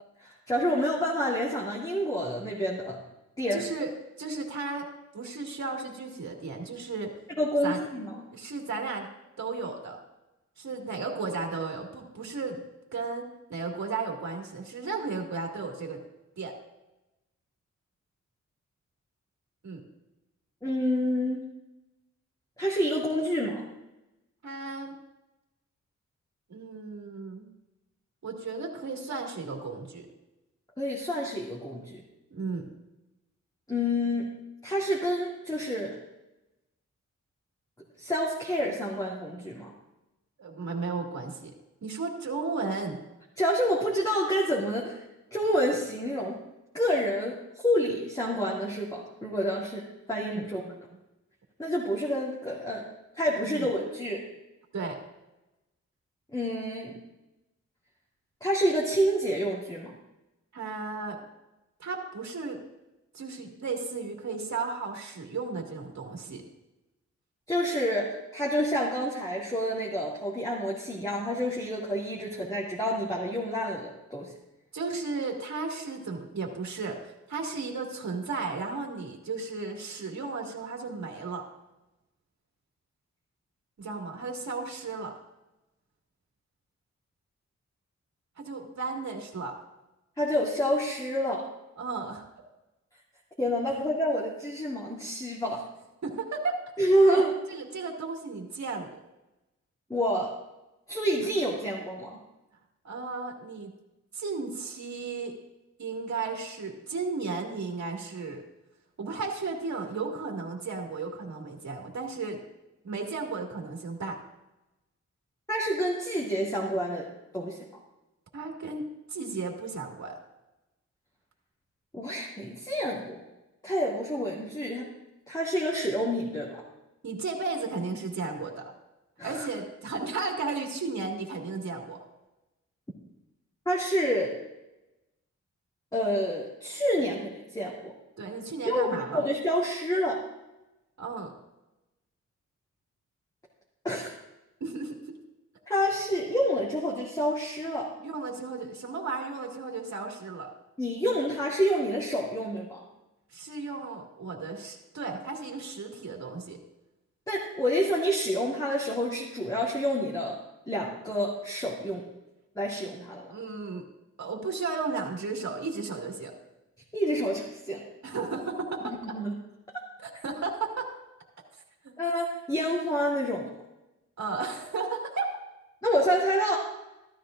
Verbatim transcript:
主要是我没有办法联想到英国的那边的店，就是就是它不是需要是具体的店，就是这个公司吗？是咱俩都有的，是哪个国家都有，不不是跟哪个国家有关系的，是任何一个国家都有这个店。嗯嗯，它是一个工具吗？它嗯，我觉得可以算是一个工具。可以算是一个工具。嗯嗯，它是跟就是 self care 相关的工具吗？呃，没没有关系。你说中文，主要是我不知道该怎么中文形容个人护理相关的是否？如果要是翻译成中文的，那就不是跟个呃，它也不是一个文具。对。嗯，它是一个清洁用具吗？它它不是，就是类似于可以消耗使用的这种东西。就是它就像刚才说的那个头皮按摩器一样，它就是一个可以一直存在，直到你把它用烂了的东西。就是它是怎么也不是，它是一个存在，然后你就是使用了之后它就没了，你知道吗？它就消失了，它就 vanish 了。它就消失了。嗯，天哪，那不会在我的知识盲区吧？这个这个东西你见过？我最近有见过吗？呃，你近期应该是今年，你应该是，我不太确定，有可能见过，有可能没见过，但是没见过的可能性大。它是跟季节相关的东西吗？它跟季节不相关。我也没见过，它也不是文具，它是一个使用品，对吧？你这辈子肯定是见过的，而且很大的概率去年你肯定见过。它是，呃，去年肯定见过。对，你去年干嘛了？我就消失了。嗯。它是用了之后就消失了。用了之后就什么玩意儿？用了之后就消失了。你用它是用你的手用，对吗？是用我的，对，它是一个实体的东西。但我的意思说，你使用它的时候是主要是用你的两个手用来使用它的。嗯，我不需要用两只手，一只手就行。一只手就行。呃，烟花那种。呃。那我算猜到，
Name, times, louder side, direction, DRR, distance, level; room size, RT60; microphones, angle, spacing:
voice 1, 0.2-3.0 3.4-3.6 7.4-8.1 20.6-21.4 22.6-23.6 30.8-32.0 33.7-34.3 34.6-35.9 38.0-39.7 43.4-45.0 45.3-46.4 46.7-47.4 47.6-49.8 50.1-50.6 51.6-52.8 53.2-54.2 56.3-56.9 58.4-59.9 67.5-74.3 90.2-91.4 93.4-95.6 96.8-97.3 99.9-100.3 100.9-102.2 115.5-117.1 117.3-117.6 121.9-123.2 123.6-124.9 125.3-126.6 129.2-129.5 133.7-134.3 135.9-137.9 138.7-140.2 143.8-144.1 145.7-147.9 150.8-152.8 157.3-160.4 160.7-162.1 162.6-163.3 166.9-167.8 169.1-169.3 172.0-173.5 175.8-176.6, equal, 10° left, -5 dB, 2.3 m, -28 dB
voice 2, 3.5-3.9 4.2-4.9 5.1-7.1 7.6-7.8 8.3-9.1 9.4-10.0 10.6-12.6 12.9-16.0 16.4-16.5 19.6-19.8 24.4-25.0 26.5-27.5 28.2-30.1 32.3-32.7 40.4-41.5 41.8-43.0 50.6-50.8 52.8-52.9 53.4-53.7 54.7-55.0 60.5-61.2 61.8-62.6 63.1-66.4 74.7-81.5 83.8-85.2 88.4-89.6 91.8-92.2 96.0-96.6 97.1-97.2 97.5-99.0 102.8-103.7 104.1-105.3 105.8-108.4 109.0-112.4 112.8-114.2 118.3-120.2 127.0-128.7 129.2-132.0 138.2-139.2 141.0-141.3 144.6-145.0 148.0-150.5 153.3-156.6 163.3-163.8 164.2-166.3 168.0-169.2 170.0-170.9 171.8-171.9 174.2-175.4, right 4 dB, 65° right, 1 dB, 2.2 m, -34 dB
14.5 x 13.5 x 2.6 m, 0.97 s
wide cardioid pair, 95°, 30 cm